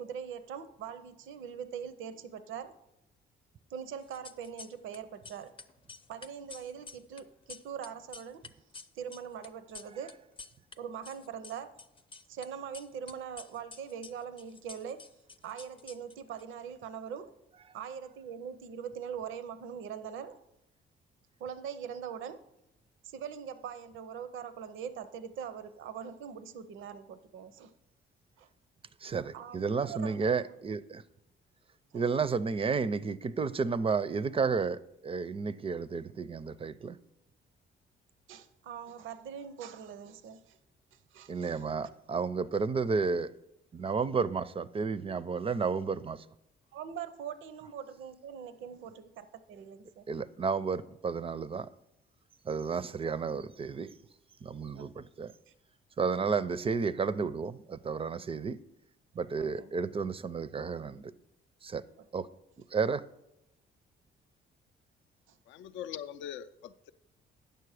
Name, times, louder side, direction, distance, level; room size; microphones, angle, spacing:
voice 1, 0.0-2.7 3.7-5.5 6.1-8.4 8.9-10.1 10.8-11.8 12.3-15.1 15.4-17.3 17.7-20.4 21.4-22.4 23.0-27.7 28.4-28.5 29.3-30.6 31.9-32.1 38.3-40.6 40.9-41.6 46.7-50.1 52.6-52.9 54.8-54.9 55.5-55.6 59.3-59.7 62.0-62.1 65.3-65.4, right 8 dB, 80° right, 0.6 m, -42 dB
sound 1, 4.0-5.0 5.2-10.8 11.0-12.5 12.7-16.4, left 4 dB, 25° left, 0.6 m, -49 dB
voice 2, 29.0-31.0 31.9-37.0 41.3-43.3 43.7-46.2 50.1-51.7 52.4-53.9 54.4-55.3 56.0-58.6 59.2-61.1 61.6-61.8 62.1-62.3 62.7-63.0, right 5 dB, 30° right, 0.4 m, -32 dB
voice 3, 65.5-66.9, left 10 dB, 75° left, 0.4 m, -42 dB
9.2 x 6.8 x 4.8 m
cardioid pair, 90°, 20 cm